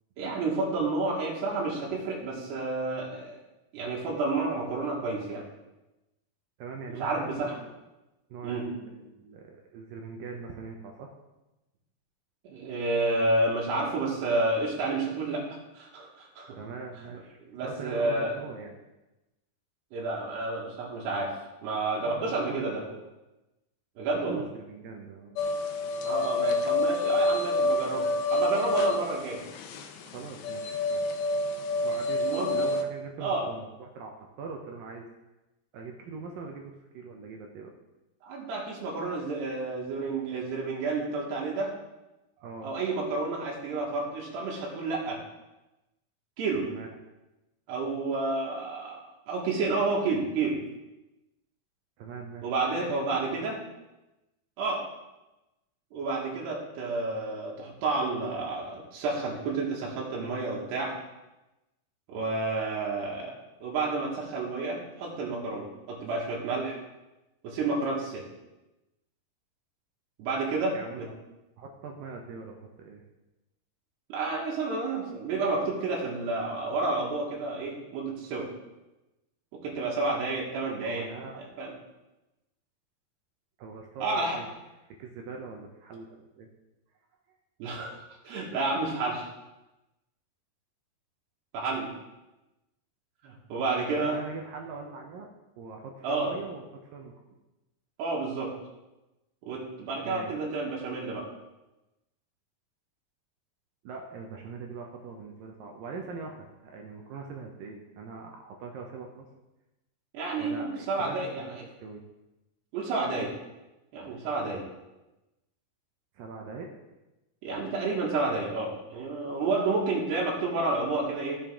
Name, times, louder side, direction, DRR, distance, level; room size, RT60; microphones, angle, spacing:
voice 1, 0.2-3.4 3.7-5.4 7.0-7.6 8.4-8.7 12.5-15.5 15.8-16.6 17.5-18.3 19.9-21.4 21.6-22.8 24.0-24.4 26.0-29.4 32.0-32.6 33.2-33.5 38.2-41.7 42.6-45.2 46.4-46.7 47.7-50.6 52.4-53.6 54.6-54.9 55.9-61.0 62.1-63.3 63.6-66.8 67.4-68.3 70.2-71.1 74.1-78.5 79.6-81.1 81.6-81.7 84.0-84.4 87.6-88.0 88.3-89.3 91.5-91.9 93.2-94.1 96.0-96.4 98.0-98.5 99.4-101.3 110.1-111.6 112.7-113.3 113.9-114.7 117.4-121.4, right 3 dB, 90° right, -4 dB, 3.8 m, -30 dB
voice 2, 6.6-7.7 8.3-11.1 16.6-18.8 22.0-23.0 24.3-25.4 30.1-31.1 31.8-35.1 35.7-37.7 42.4-42.7 46.7-46.9 52.0-53.1 70.7-71.2 71.6-73.0 80.8-81.4 83.6-84.5 84.8-86.5 93.9-95.3 95.6-97.1 100.0-100.3 103.8-109.3 110.4-112.0 116.1-116.7, right 4 dB, 70° right, 1 dB, 2.3 m, -42 dB
sound 1, 25.4-32.8, left 2 dB, 85° left, 1.8 m, -28 dB
15.5 x 7.1 x 3.7 m, 1.0 s
omnidirectional pair, 4.7 m